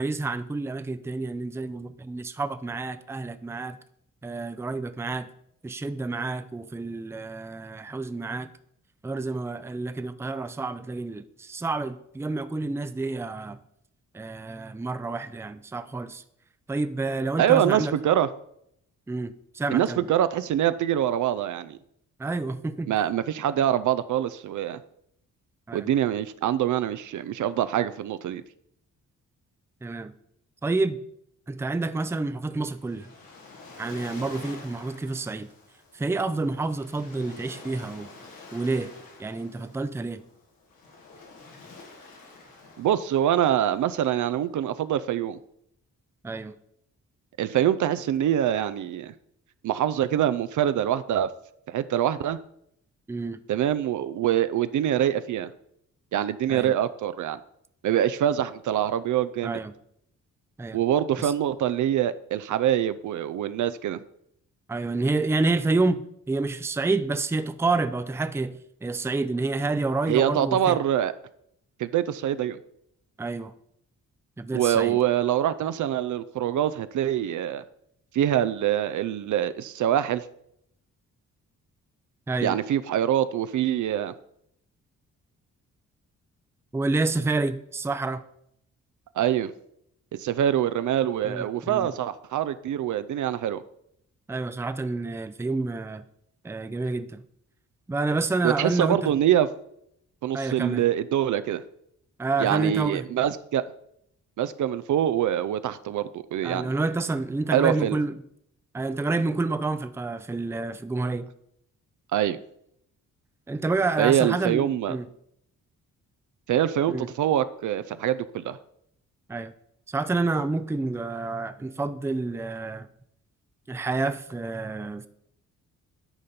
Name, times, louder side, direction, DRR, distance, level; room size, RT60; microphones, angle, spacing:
voice 1, 0.0-3.8 4.2-5.3 5.6-8.5 9.0-13.6 14.1-16.2 16.7-18.0 19.1-20.1 22.2-22.9 25.7-25.9 29.8-30.1 30.6-31.0 31.5-33.1 33.8-35.5 35.9-38.1 38.5-38.9 39.2-40.2 46.2-46.6 53.1-53.4 56.5-56.7 59.4-59.7 60.6-60.8 61.2-61.3 64.7-70.8 73.2-73.5 74.4-75.0 82.3-82.6 86.7-88.2 91.2-91.9 94.3-96.0 96.4-97.2 97.9-99.1 100.3-100.8 102.2-103.1 106.4-108.2 108.7-111.3 113.5-115.1 116.9-117.1 119.3-119.5 119.9-122.9 123.7-125.1, right 3 dB, 10° right, 12 dB, 0.4 m, -29 dB
voice 2, 17.4-18.3 19.7-21.8 22.9-24.8 25.7-28.4 42.8-45.4 47.4-49.1 49.6-51.3 51.7-52.4 53.5-55.5 56.1-57.4 57.8-59.5 60.7-64.0 70.1-71.1 71.8-72.6 74.5-77.6 78.1-80.2 82.4-84.1 89.2-89.5 90.1-93.6 98.4-99.5 100.2-101.6 102.4-103.6 104.4-106.7 107.5-108.0 112.1-112.4 114.0-115.0 116.5-118.6, right 11 dB, 65° right, 13 dB, 0.5 m, -24 dB
Waves surf, 32.4-44.8, left 3 dB, 90° left, 1.7 m, -48 dB
9.9 x 3.8 x 4.2 m, 0.73 s
supercardioid pair, 60°, 33 cm